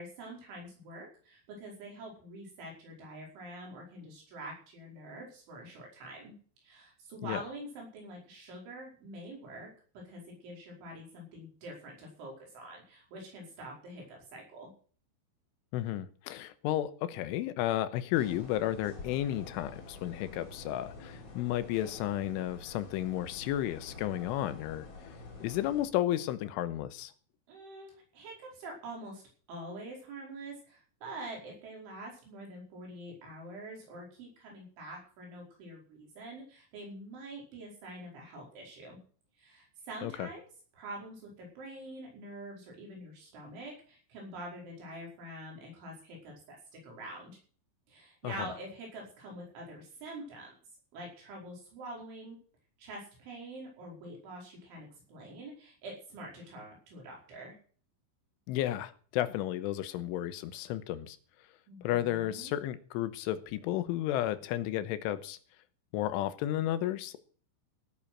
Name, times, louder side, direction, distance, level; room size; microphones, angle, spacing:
voice 1, 0.0-6.3 6.6-9.7 10.0-14.7 27.5-29.2 29.5-39.0 39.4-40.4 40.7-46.6 46.8-47.3 47.9-50.5 50.9-52.4 52.8-57.6 61.7-62.5, right 1 dB, 70° right, 7.4 m, -46 dB
voice 2, 15.7-24.9 25.4-27.1 40.0-40.3 48.2-48.5 58.5-61.2 61.8-65.4 65.9-67.2, left 13 dB, 90° left, 3.5 m, -33 dB
sound 1, 18.1-25.9, left 3 dB, 35° left, 4.1 m, -48 dB
17.0 x 8.8 x 6.4 m
omnidirectional pair, 5.6 m